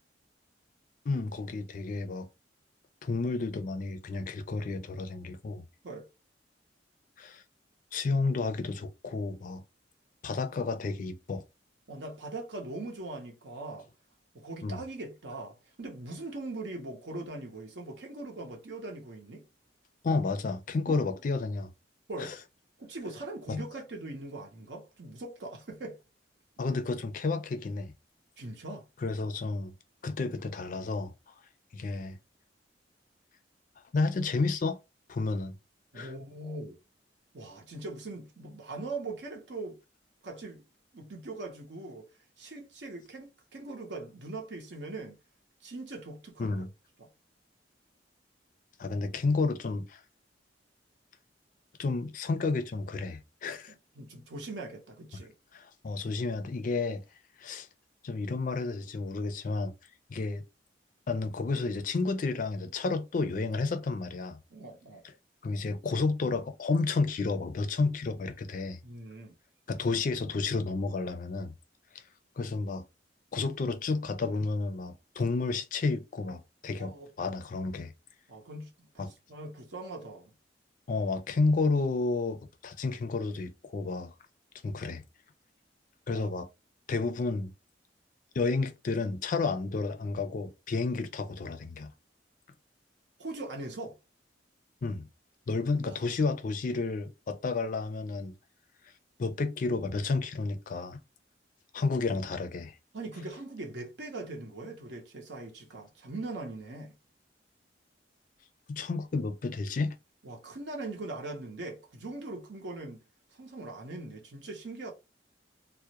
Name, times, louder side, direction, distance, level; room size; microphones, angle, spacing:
voice 1, 1.1-2.3 3.0-5.6 7.2-7.4 7.9-9.6 10.2-11.4 14.6-14.8 20.0-21.7 22.2-22.3 23.5-23.6 26.6-27.9 29.0-29.7 30.0-31.1 31.7-32.2 33.9-34.8 35.1-35.6 35.9-36.1 46.4-46.7 48.8-50.0 51.8-53.7 55.5-57.0 57.4-57.7 58.0-59.7 60.1-60.4 61.1-64.4 65.0-65.1 65.4-68.8 69.7-71.5 72.4-72.8 73.3-76.9 77.2-77.9 79.0-79.1 80.9-84.1 84.6-85.0 86.1-86.5 86.9-87.5 88.3-91.9 94.8-95.1 95.5-98.3 99.2-101.0 101.7-102.7 108.7-110.0, left 3 dB, 45° left, 0.4 m, -31 dB
voice 2, 11.9-13.9 14.3-19.4 20.9-21.1 22.1-22.4 22.8-26.0 28.4-28.8 35.9-36.8 37.3-39.8 40.2-40.6 40.9-42.0 42.4-45.2 45.6-46.5 47.0-47.1 53.9-55.3 64.5-65.0 68.8-69.3 76.8-77.1 78.3-80.3 86.1-86.3 93.2-94.0 95.8-96.0 102.9-106.9 110.2-113.0 113.3-114.9, right 2 dB, 70° right, 0.8 m, -41 dB
2.3 x 2.0 x 2.8 m
head